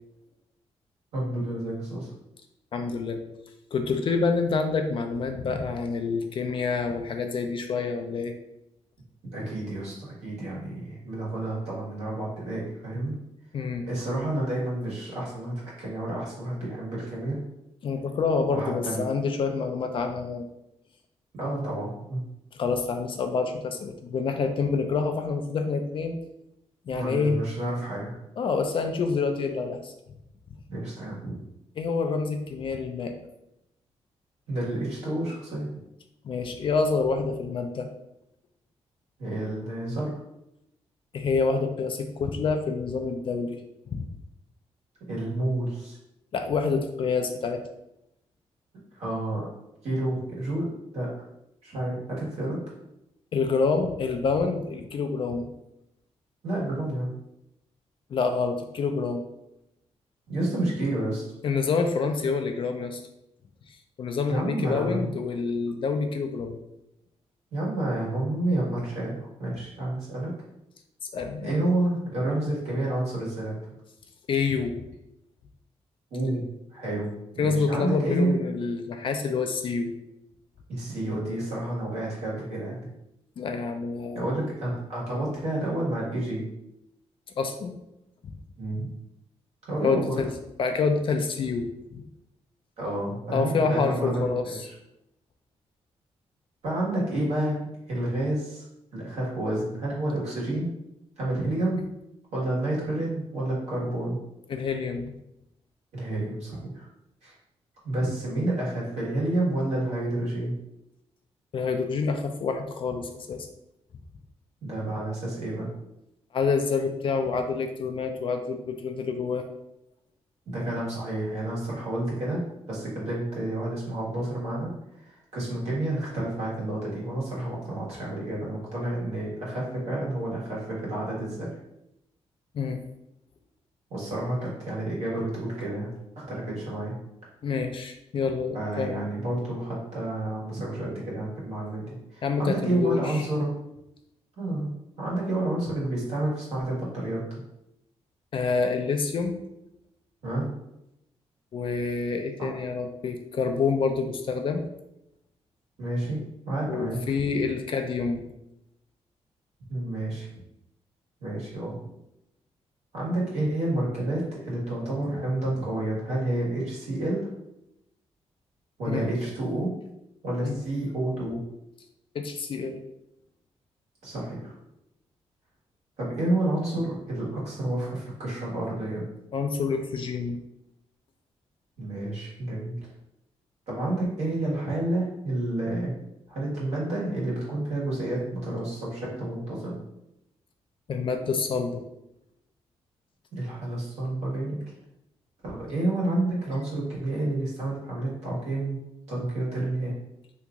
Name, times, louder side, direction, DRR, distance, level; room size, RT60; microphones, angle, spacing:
voice 1, 1.1-2.1 9.3-13.2 13.9-17.4 18.5-19.2 21.4-22.2 26.9-28.2 30.7-31.3 34.5-35.7 39.2-40.2 45.1-46.0 48.9-49.5 49.8-50.7 50.9-51.1 51.6-52.6 56.4-57.2 60.3-61.2 64.3-65.0 67.5-70.3 71.4-73.6 76.1-76.4 76.7-77.1 77.3-78.4 80.7-82.8 84.1-86.4 88.6-88.9 89.7-90.1 92.8-94.7 96.6-97.6 97.9-98.6 98.9-100.7 101.2-101.8 102.3-104.2 105.9-106.9 107.2-107.3 107.8-110.6 114.6-115.7 120.5-122.4 122.7-124.7 125.3-131.5 133.9-137.0 138.5-141.9 142.1-143.5 144.4-144.7 145.0-147.2 150.2-150.4 152.4-152.5 155.8-157.0 159.7-160.3 161.2-161.7 162.9-167.3 168.8-169.7 170.2-171.4 174.0-174.5 176.0-179.0 181.8-182.9 183.7-185.9 186.3-189.8 193.4-194.6 195.4-198.8 199.1-200.0, right 1 dB, 75° right, -6 dB, 1.4 m, -29 dB
voice 2, 2.7-3.2 3.7-8.3 13.5-13.9 17.8-20.5 22.5-26.2 26.9-27.4 28.4-29.9 31.8-33.1 36.2-37.9 41.1-43.6 43.9-44.1 46.3-47.6 53.3-55.5 58.1-59.2 61.4-63.0 63.7-66.6 71.1-71.6 74.3-74.8 77.4-80.0 83.4-84.2 87.4-87.7 89.8-92.0 93.3-94.7 104.5-105.1 111.5-113.5 116.3-119.4 132.5-132.8 137.4-139.0 142.2-143.2 148.3-149.3 151.5-154.6 156.7-158.2 168.9-169.1 170.4-170.6 172.1-172.8 179.3-180.4 190.9-191.8, left 4 dB, 50° left, 6 dB, 0.4 m, -27 dB
2.9 x 2.5 x 3.5 m, 0.85 s
cardioid pair, 100°, 11 cm